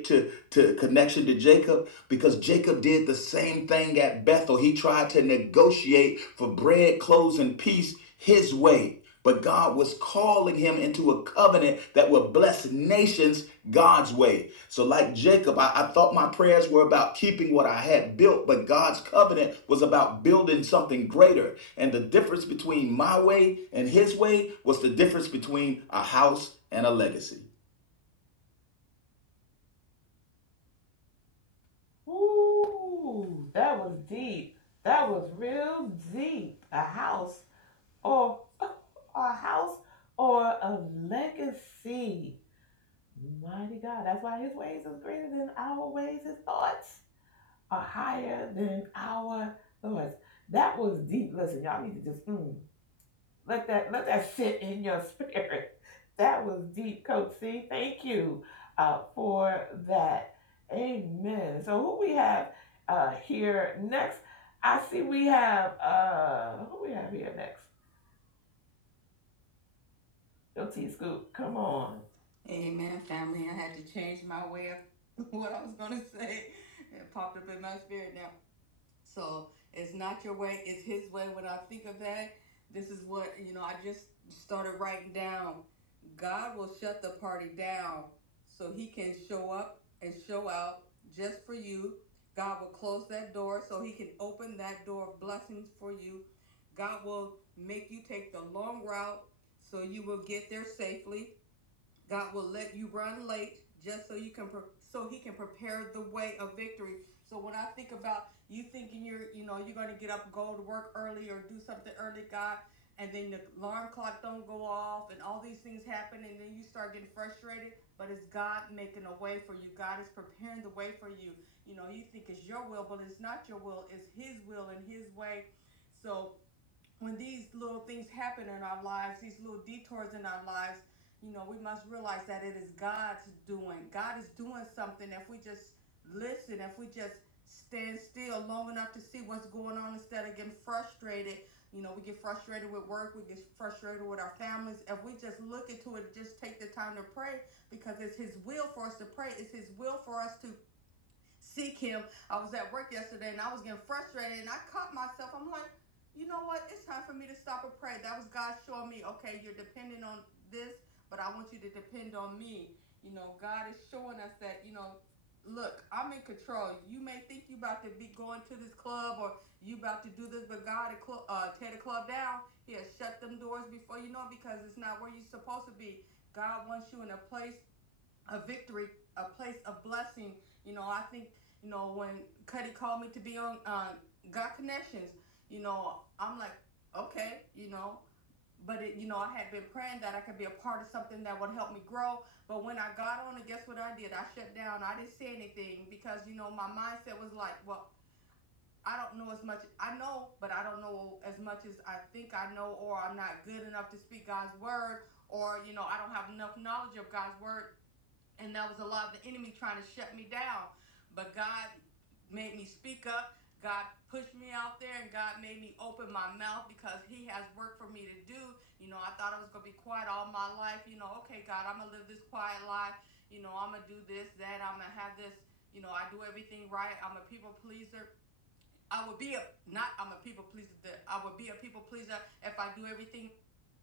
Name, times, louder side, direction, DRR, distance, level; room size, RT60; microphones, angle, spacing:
voice 1, 0.0-7.9 8.2-8.9 9.2-27.4, left 5 dB, 55° left, 8 dB, 1.5 m, -23 dB
voice 2, 32.1-34.4 34.8-37.3 38.0-38.3 38.6-38.7 39.1-39.7 40.2-41.6 41.8-42.3 43.2-46.8 47.7-49.5 49.8-50.1 50.5-52.6 53.5-60.2 60.7-67.5 70.6-72.0, left 4 dB, 90° left, 4 dB, 2.1 m, -31 dB
voice 3, 72.4-74.8 75.2-78.3 79.1-85.6 86.0-88.1 88.5-89.7 90.0-90.8 91.0-91.9 92.4-96.2 96.7-97.3 97.6-99.2 99.6-101.3 102.1-117.7 118.0-125.4 126.0-126.3 127.0-130.8 131.2-135.7 136.0-137.2 137.5-150.5 151.4-155.7 156.1-160.7 161.1-162.7 163.0-165.0 165.4-172.4 172.7-176.0 176.3-177.6 178.3-178.9 179.2-181.3 181.6-184.0 184.2-186.5 186.9-188.0 188.6-197.8 198.8-207.7 208.4-211.7 212.2-225.3 225.7-228.1 228.9-233.3, right 3 dB, 75° right, 4 dB, 2.7 m, -42 dB
14.5 x 8.0 x 2.3 m, 0.33 s
omnidirectional pair, 1.4 m